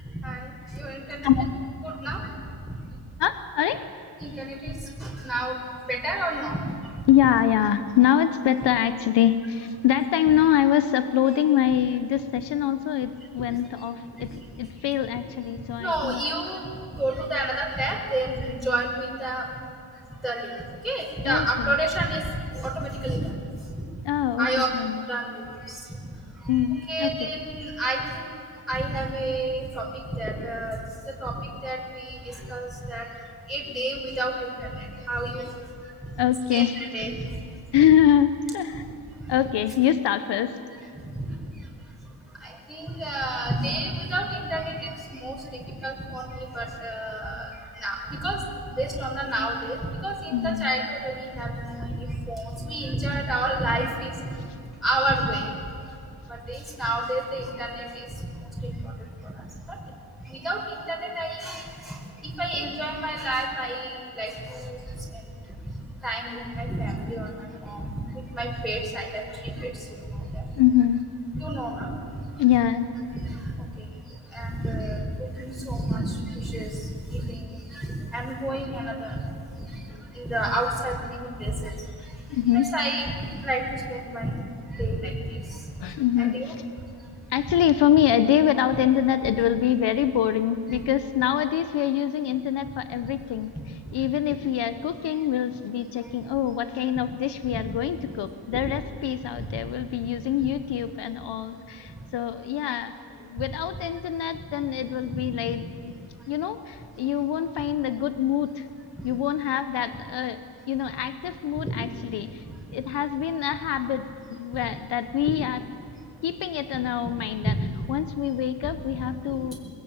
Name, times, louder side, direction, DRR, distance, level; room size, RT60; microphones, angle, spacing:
voice 1, 0.1-1.4 1.8-2.2 2.7-2.8 4.2-5.6 5.8-6.6 15.8-16.6 16.9-19.5 20.2-22.2 22.5-23.3 24.4-24.7 25.1-26.0 26.4-26.6 26.9-28.3 28.7-30.8 31.1-33.1 33.5-34.3 34.6-35.6 36.0-36.1 36.5-37.3 42.4-54.4 54.8-55.5 56.3-58.1 58.6-58.9 59.2-59.8 60.2-65.3 65.7-65.8 66.0-69.7 70.1-70.4 71.3-71.9 73.1-79.2 79.6-79.8 80.1-81.8 82.5-84.3 84.7-85.6 86.3-86.5 98.5-98.6 99.4-99.5 100.4-100.5 105.1-105.2 117.4-117.6 118.6-118.7 119.3-119.6, right 1 dB, ahead, -2 dB, 4.7 m, -30 dB
voice 2, 3.2-3.8 7.1-16.2 21.2-21.7 24.0-25.1 26.5-27.3 32.4-32.5 36.2-36.8 37.7-38.9 39.3-40.6 50.3-50.7 54.4-54.6 61.0-61.2 61.4-61.5 70.6-71.0 72.4-72.9 79.9-80.0 82.3-82.7 85.8-86.6 87.3-103.0 103.2-105.9 106.3-108.7 109.0-110.4 110.7-112.4 112.7-115.6 116.2-117.5 117.9-119.5, left 11 dB, 85° left, 11 dB, 0.9 m, -24 dB
23.5 x 19.5 x 8.9 m, 2.5 s
cardioid pair, 120°, 40 cm